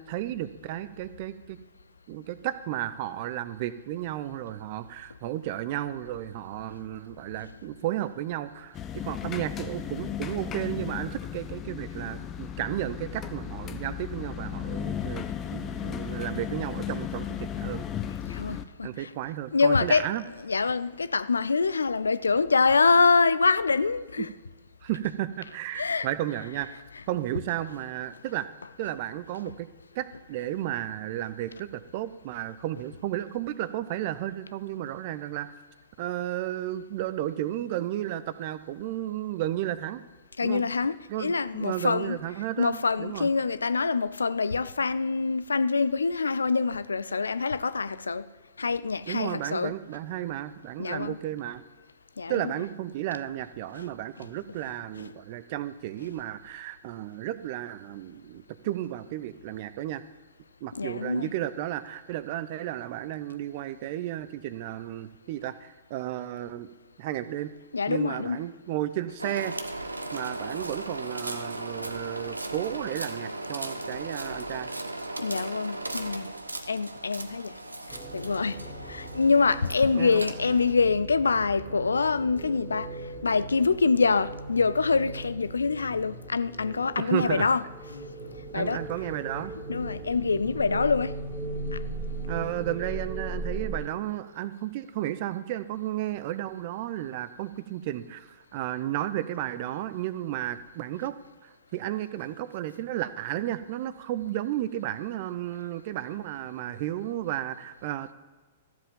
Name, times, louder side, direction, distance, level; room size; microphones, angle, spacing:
voice 1, 0.0-1.6 2.1-17.8 18.8-20.2 24.2-24.3 24.8-26.7 27.1-28.5 28.8-29.7 29.9-35.5 36.0-40.0 40.4-40.7 41.1-43.3 49.1-51.6 52.3-60.0 60.6-66.7 67.0-67.5 67.9-69.5 70.1-74.7 79.9-80.2 87.0-87.5 88.5-89.5 92.3-101.1 101.4-108.1, right 13 dB, 45° right, 0.6 m, -33 dB
sound 1, 8.7-18.6, left 9 dB, 25° left, 0.7 m, -35 dB
voice 2, 18.3-19.1 19.5-24.3 25.7-26.1 26.5-27.0 28.6-28.7 40.4-42.2 42.6-48.3 48.6-49.8 50.8-51.2 52.2-52.7 53.7-53.9 54.2-54.3 55.0-55.1 56.0-56.1 60.7-61.3 67.7-68.4 75.2-76.3 76.7-77.6 78.1-78.6 78.9-82.9 83.2-88.1 88.5-88.8 89.7-91.1, left 4 dB, 75° left, 0.4 m, -25 dB
sound 2, 69.2-80.8, right 2 dB, 85° right, 0.7 m, -37 dB
sound 3, 77.9-93.8, right 1 dB, 20° right, 2.2 m, -38 dB
13.5 x 7.7 x 5.4 m
figure-of-eight pair, 110°, 0 cm